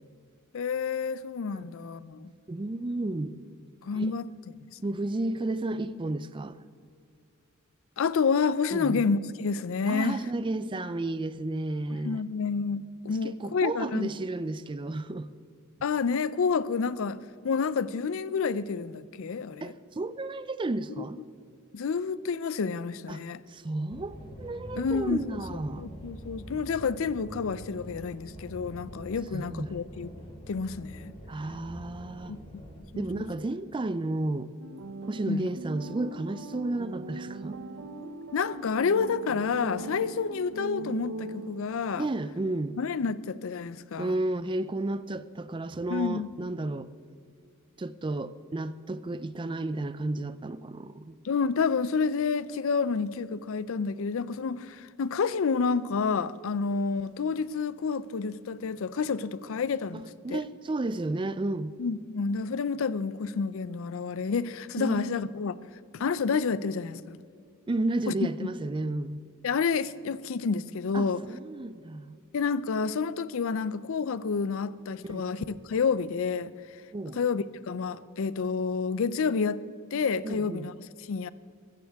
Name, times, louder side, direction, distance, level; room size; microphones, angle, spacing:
voice 1, 0.5-2.3 3.8-4.2 4.7-4.8 8.0-10.2 11.9-14.1 15.8-17.2 17.4-19.7 21.0-21.1 21.7-23.4 24.7-30.1 30.5-31.1 32.3-32.4 32.9-33.2 35.3-35.5 38.3-42.1 42.8-44.2 45.9-46.3 51.2-60.0 60.3-60.4 61.8-65.6 65.9-67.2 68.1-68.2 69.4-71.2 72.3-76.8 77.2-79.6 79.9-81.3, left 5 dB, 65° left, 0.4 m, -29 dB
voice 2, 2.5-3.4 3.9-4.1 4.8-6.6 8.7-9.0 9.9-12.2 13.1-15.3 19.6-21.2 23.1-25.9 29.3-29.8 31.3-32.4 33.0-34.5 35.1-37.6 41.9-42.8 44.0-46.9 47.8-51.2 59.9-61.8 64.8-65.2 67.7-69.3 70.9-72.2 75.0-75.2 76.9-77.2 80.2-80.7, right 2 dB, 20° right, 0.4 m, -32 dB
sound 1, 23.9-32.8, equal, 25° left, 2.7 m, -45 dB
sound 2, 34.6-41.9, right 2 dB, 65° right, 0.7 m, -40 dB
15.5 x 14.5 x 3.5 m
head